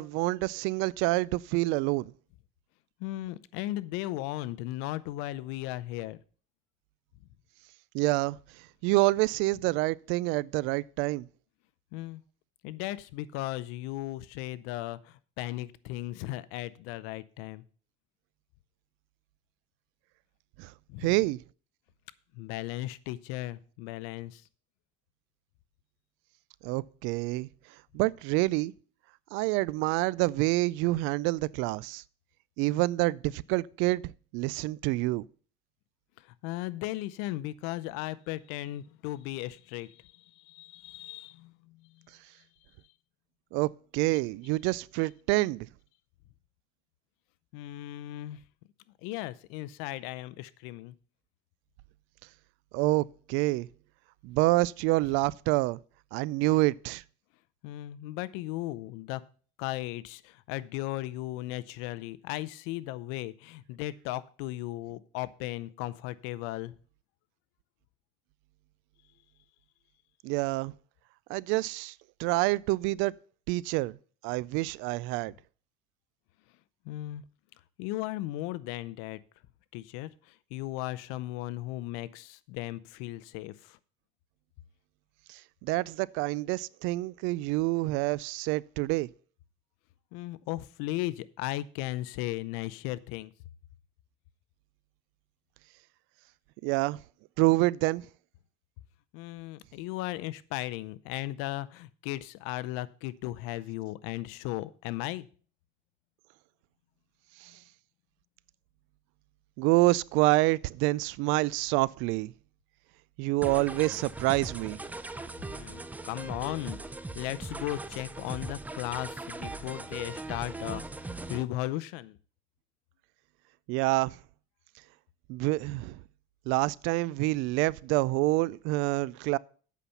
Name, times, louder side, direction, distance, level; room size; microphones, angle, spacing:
voice 1, 0.0-2.1 7.9-8.4 8.8-11.3 20.6-20.7 21.0-21.4 26.6-27.5 27.9-28.7 29.3-32.0 32.6-34.0 34.3-35.2 43.5-45.7 52.7-53.7 54.2-55.8 56.1-57.0 70.2-70.7 71.3-71.9 72.2-73.1 73.5-74.0 74.2-75.3 85.3-89.1 96.6-97.0 97.4-98.1 107.4-107.5 109.6-112.3 113.2-114.8 123.7-124.2 125.3-126.0 126.5-129.4, right 21 dB, 80° right, 0.4 m, -27 dB
voice 2, 3.0-6.2 11.9-12.2 12.6-17.6 20.9-21.2 22.3-24.4 36.2-42.0 47.5-48.4 49.0-50.9 57.6-59.2 59.6-66.7 76.8-77.2 77.8-79.2 79.7-83.8 90.1-93.3 99.1-105.3 115.5-122.2, left 16 dB, 90° left, 0.6 m, -36 dB
sound 1, 113.4-121.4, right 2 dB, 10° right, 0.5 m, -40 dB
8.3 x 5.7 x 6.9 m
cardioid pair, 130°, 20 cm